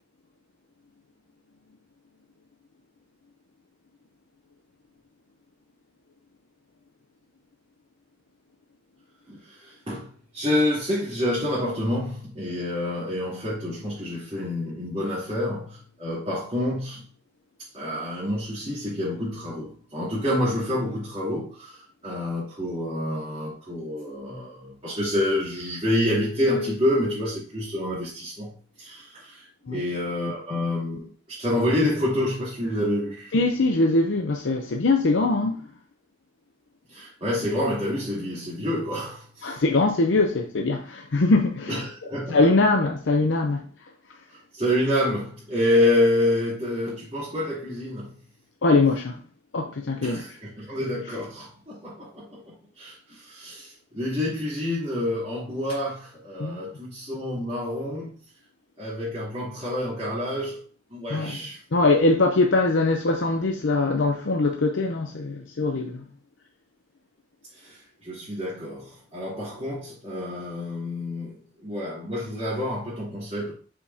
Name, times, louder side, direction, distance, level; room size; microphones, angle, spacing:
voice 1, 9.3-17.0 17.7-28.5 28.8-33.3 36.9-39.5 41.7-42.5 44.3-48.1 50.0-50.3 50.6-52.4 52.8-58.1 58.8-60.6 60.9-61.6 67.6-71.4 71.6-73.5, left 1 dB, 30° right, 3.3 m, -28 dB
voice 2, 33.3-35.7 39.4-43.7 48.6-49.2 49.5-50.4 56.4-56.7 61.1-61.4 61.7-66.0, left 2 dB, 70° left, 0.7 m, -22 dB
7.1 x 5.1 x 2.8 m
head